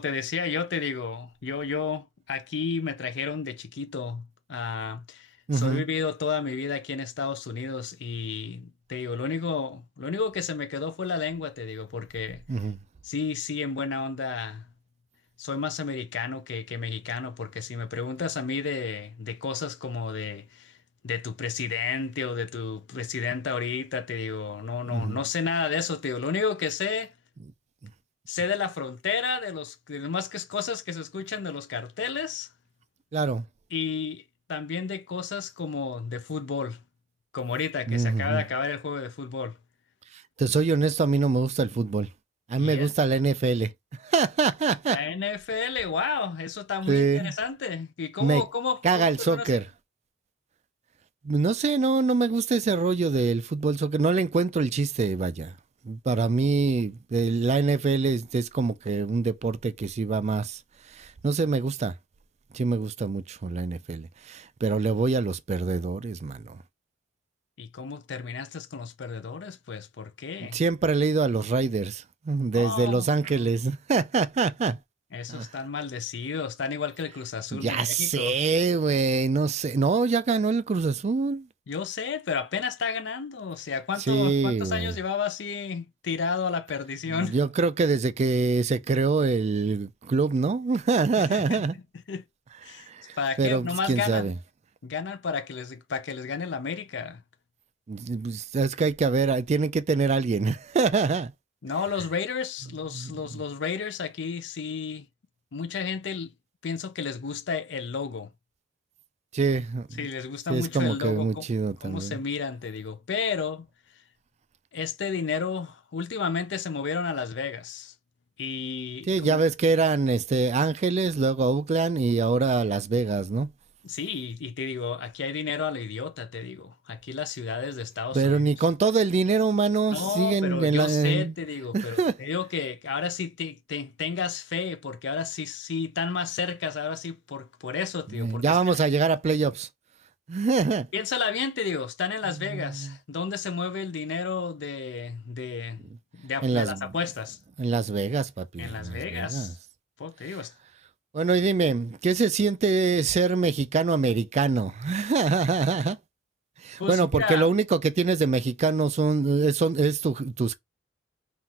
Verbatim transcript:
Te decía yo, te digo, yo, yo, aquí me trajeron de chiquito. Ah, soy Ujú. vivido toda mi vida aquí en Estados Unidos y te digo, lo único, lo único que se me quedó fue la lengua, te digo, porque Ujú. sí, sí, en buena onda, soy más americano que, que mexicano, porque si me preguntas a mí de, de cosas como de, de tu presidente o de tu presidenta ahorita, te digo, no, no, no Ujú. sé nada de eso, te digo, lo único que sé. Sé de la frontera, de los de más que cosas que se escuchan de los carteles Claro. y también de cosas como de fútbol, como ahorita que se acaba de Ujú. acabar el juego de fútbol. Te soy honesto, a mí no me gusta el fútbol. A mí me Y es gusta la N F L. la N F L, wow, eso está muy Sí, interesante. ¿Y cómo, me cómo, caga cómo el te conoces? soccer. No sé, no, no me gusta ese rollo del fútbol soccer. No le encuentro el chiste, vaya. Para mí, el- la N F L es, es como que un deporte que sí va más. No sé, me gusta. Sí me gusta mucho la N F L. Pero le voy a los perdedores, mano. ¿Y cómo terminaste con los perdedores? Pues, ¿por qué? Siempre he leído a los Raiders. Desde Los Oh, Ángeles. esos están maldecidos, están igual que el Cruz Azul de Ya México. sé, güey. No sé. No, ya ganó el Cruz Azul. Yo sé, pero apenas está ganando. O sea, ¿cuánto, Sí, cuántos años güey. llevaba así tirado a la perdición? Yo creo que desde que se creó el club, ¿no? ¿Para qué? Pero pues Nomás quién ganan. sabe. Ganan para que les, para que les gane el América. Pues, es que hay que ver, tienen que tener a alguien. No, los Raiders, los, los, los Raiders aquí sí. Mucha gente l- pienso que les gusta el logo. Sí, Sí, les gusta sí, es mucho el como que logo, muy cómo, chido cómo se también. miran, te digo. Pero este dinero últimamente se movieron a Las Vegas. Y Sí, ya como ves que eran este Ángeles, luego Oakland y ahora Las Vegas, ¿no? sí, y, y te digo, aquí hay dinero a la idiota, te digo. Aquí las ciudades de Estados Pero ni Unidos. con todo el dinero humano No, siguen pero en yo la... sé, en- te digo, pero te digo que ahora sí te, te- tengas fe, porque ahora sí, sí, están más cercas, ahora sí, por, por eso, te digo, porque Ya es que vamos a llegar a playoffs. piénsala bien, te digo, están en Las Vegas, ¿dónde se mueve el dinero de, de, de, ap- En de las, las apuestas? en Las Vegas, papi, En en Las Las Vegas. Vegas. Pues te digo, es- Bueno, y dime, ¿qué se siente ser mexicano-americano? pues Bueno, porque lo mira, único que tienes de mexicano son, son es tu- tus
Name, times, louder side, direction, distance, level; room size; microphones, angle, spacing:
voice 1, 0.0-4.2 4.5-12.4 13.0-14.6 15.4-20.8 21.0-27.1 28.3-32.5 33.7-34.2 34.5-36.8 37.3-39.6 42.6-42.9 44.9-49.5 67.6-70.6 72.5-73.5 75.1-78.4 81.7-87.4 91.2-91.6 92.1-92.2 92.6-92.9 93.2-94.3 94.8-97.2 101.6-105.1 105.5-106.3 106.6-108.3 110.0-111.5 111.8-113.7 114.7-117.9 118.4-119.4 123.8-128.4 129.9-138.8 140.9-145.8 146.1-147.4 148.6-149.6 150.0-150.5 156.8-157.5, left 5 dB, 65° left, 0.5 m, -31 dB
voice 2, 5.5-5.8 12.5-12.8 24.9-25.2 33.1-33.4 37.9-38.4 40.4-42.1 42.5-43.7 44.0-45.0 46.9-47.3 48.2-48.4 48.8-49.6 51.2-55.5 55.9-60.6 60.9-61.9 62.5-66.6 70.4-74.8 75.3-75.5 77.5-81.5 84.1-84.9 87.2-91.8 92.9-94.3 97.9-101.3 102.9-103.1 109.3-109.9 110.5-112.2 119.1-123.5 128.1-131.3 131.7-132.1 138.2-139.7 140.3-140.9 142.5-142.9 146.4-146.9 147.6-149.5 151.1-156.0 156.6-160.6, right 4 dB, 35° right, 0.3 m, -24 dB
5.7 x 2.5 x 2.8 m
head